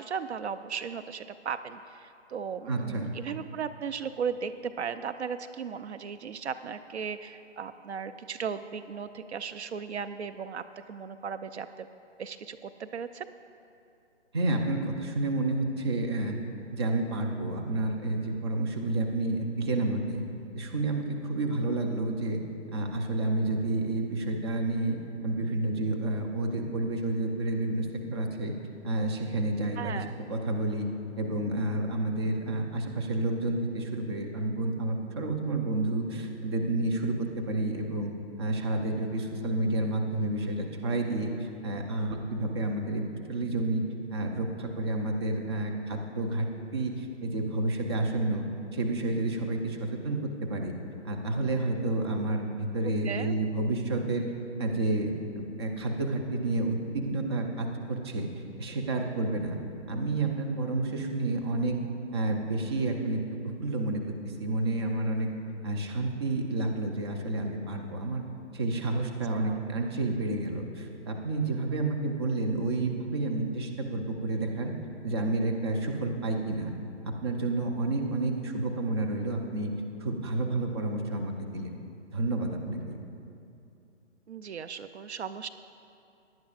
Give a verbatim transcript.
চান তাহলে অবশ্যই হয়তো সেটা পাবেন। তো আচ্ছা। এভাবে করে আপনি আসলে করে দেখতে পারেন। তো আপনার কাছে কি মনে হয় যে এই জিনিসটা আপনাকে আপনার কিছুটা উদ্বিগ্ন থেকে আসলে সরিয়ে আনবে এবং আপনাকে মনে করাবে যে আপনি বেশ কিছু করতে পেরেছেন? হ্যাঁ, আপনার কথা শুনে মনে হচ্ছে অ্যা যে আমি পারবো। আপনার এই যে পরামর্শগুলি আপনি দিলেন আমাকে, শুনে আমাকে খুবই ভালো লাগলো যে আ আসলে আমি যদি এই বিষয়টা নিয়ে আ বিভিন্ন যে আ অধি পরিবেশ অধিদপ্তরের বিভিন্ন সেক্টর আছে, আ সেখানে যাই, তাদের হ্যাঁ, সাথে কথা বলি এবং আ আমাদের আ আশেপাশের লোকজন থেকে শুরু করে আমি বন আমার সর্বপ্রথম আমার বন্ধুদের নিয়ে শুরু করতে পারি এবং আ সারা দেশব্যাপী সোশ্যাল মিডিয়ার মাধ্যমে বিষয়টা ছড়াই দিয়ে অ্যা আ কিভাবে আমাদের এই ফসলি জমি আ রক্ষা করে আমাদের আ খাদ্য ঘাটতি এই যে ভবিষ্যতে আসন্ন, সে বিষয়ে যদি সবাইকে সচেতন করতে পারি, আ তাহলে হয়তো আমার ভিতরে ওকে। এই ভবিষ্যতের আ যে অ্যা খাদ্য ঘাটতি নিয়ে উদ্বিগ্নতা কাজ করছে, সেটা আর করবে না। আমি আপনার পরামর্শ শুনে অনেক আ বেশি এখন একটু প্রফুল্ল মনে করতেছি। মনে আমার অনেক আ শান্তি লাগলো যে আসলে আমি পারবো। আমার সেই সাহসটা আচ্ছা। অনেকাংশেই বেড়ে গেল। আপনি যেভাবে আমাকে বললেন, ওইভাবেই আমি চেষ্টা করব করে দেখার যে আমি এর একটা সুফল পাই কিনা। আপনার জন্য অনেক, অনেক শুভকামনা রইলো। আপনি খুব ভালো, ভালো পরামর্শ আমাকে দিলেন। ধন্যবাদ আপনাকে। জি, আসলে কোনো সমস্যা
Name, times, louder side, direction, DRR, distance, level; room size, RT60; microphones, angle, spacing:
voice 1, 0.0-11.9 12.2-13.3 29.8-30.1 53.0-53.4 69.4-69.6 84.3-85.5, right 6 dB, 65° right, 11 dB, 0.5 m, -36 dB
voice 2, 2.7-3.1 14.3-16.4 16.7-20.2 20.5-22.4 22.7-28.5 28.8-30.9 31.2-38.1 38.4-43.0 43.3-43.8 44.1-46.5 46.7-48.4 48.7-50.7 51.0-54.3 54.6-58.3 58.6-59.6 59.9-61.8 62.1-63.2 63.6-65.3 65.6-68.2 68.5-74.7 75.0-76.7 77.0-79.7 80.0-81.7 82.1-83.0, right 2 dB, 20° right, 2 dB, 0.6 m, -30 dB
18.0 x 10.5 x 2.5 m, 2.6 s
hypercardioid pair, 150°, 36 cm